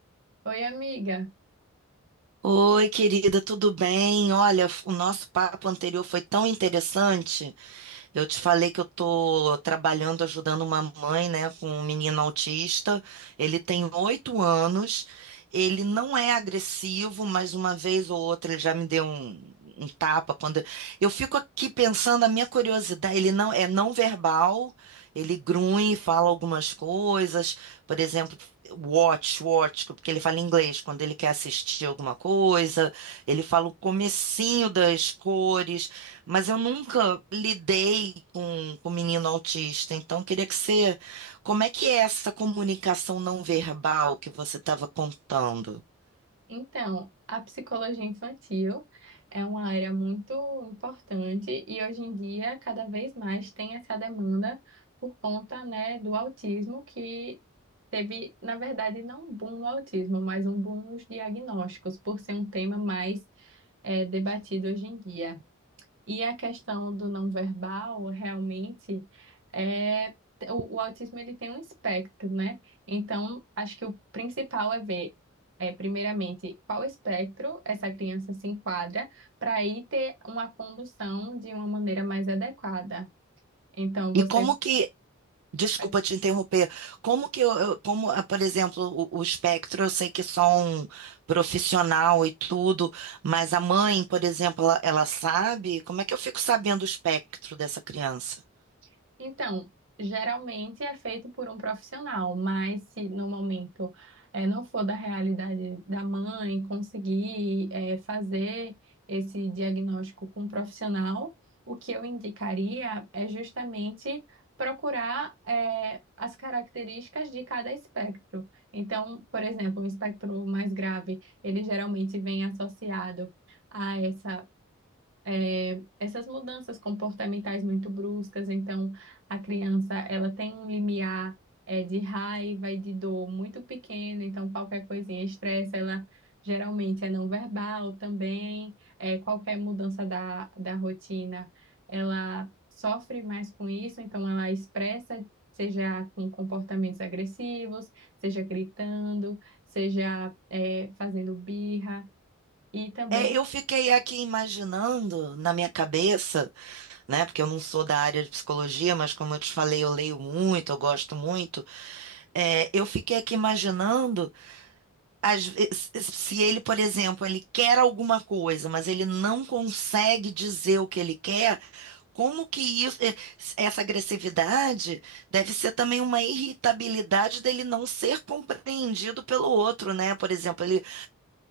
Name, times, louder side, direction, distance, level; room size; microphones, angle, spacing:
voice 1, 0.4-1.3 46.5-57.4 57.9-63.6 63.8-65.4 66.1-70.1 70.4-72.6 72.9-75.1 75.6-83.1 83.8-84.5 85.8-85.9 99.2-99.7 100.0-108.7 109.1-111.3 111.7-114.2 114.6-118.5 118.7-123.3 123.7-124.4 125.2-131.3 131.7-136.1 136.4-138.7 139.0-141.5 141.9-142.5 142.8-145.3 145.6-152.1 152.7-153.4, right 2 dB, 60° right, 1.1 m, -32 dB
voice 2, 2.4-45.8 84.1-84.9 85.5-98.4 153.1-164.7 165.2-181.1, right 7 dB, 85° right, 0.4 m, -26 dB
4.5 x 2.2 x 2.6 m
head